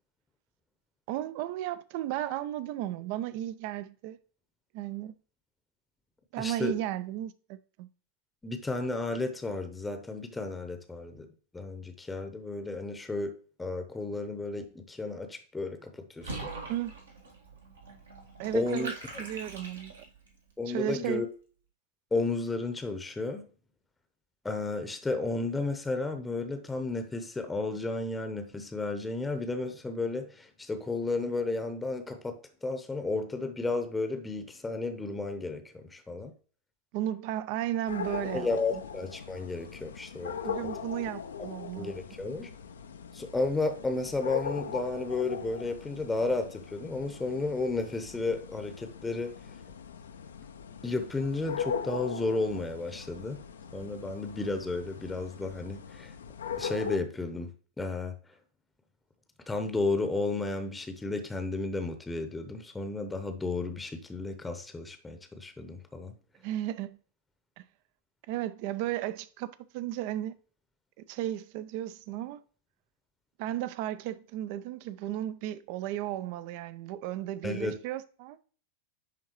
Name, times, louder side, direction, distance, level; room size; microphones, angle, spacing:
voice 1, 1.1-4.2 4.7-5.1 6.3-7.9 16.7-16.9 18.4-18.9 19.2-19.9 20.7-21.2 36.9-38.8 40.4-41.9 66.4-67.0 68.3-70.3 71.1-72.4 73.4-78.4, right 13 dB, 45° right, 0.5 m, -34 dB
voice 2, 6.4-6.7 8.4-11.3 11.5-13.3 13.6-16.5 18.5-18.9 20.6-21.3 22.1-23.5 24.4-36.3 38.3-40.4 41.8-42.5 43.1-49.4 50.8-53.4 53.7-56.2 56.6-57.5 57.8-58.2 59.5-66.1 77.4-77.8, left 3 dB, 10° left, 0.8 m, -33 dB
Water / Bathtub (filling or washing), 16.2-20.3, right 3 dB, 75° right, 1.8 m, -42 dB
sound 1, 37.9-57.0, left 7 dB, 65° left, 0.6 m, -40 dB
10.0 x 3.6 x 3.1 m
figure-of-eight pair, 90°, 0 cm